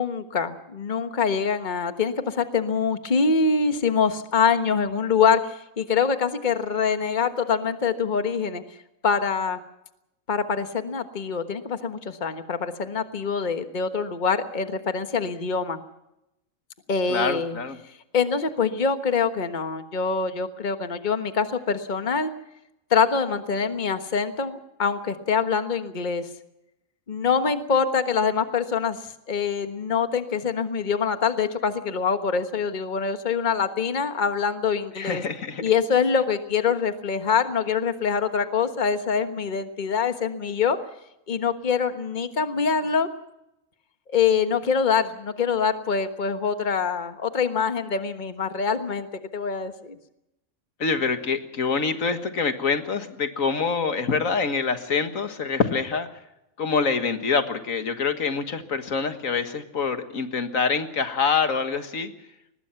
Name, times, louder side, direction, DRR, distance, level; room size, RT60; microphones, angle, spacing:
voice 1, 0.0-8.6 9.0-9.6 10.3-15.8 16.9-17.6 18.1-22.3 22.9-26.3 27.1-35.2 35.6-40.8 41.3-43.1 44.1-49.1 49.3-50.0, left 6 dB, 35° left, 8 dB, 1.5 m, -24 dB
voice 2, 17.1-17.8 35.0-35.6 50.8-56.2 56.6-62.1, left 5 dB, 80° left, 8 dB, 2.0 m, -25 dB
23.5 x 20.5 x 5.9 m, 0.87 s
omnidirectional pair, 1.4 m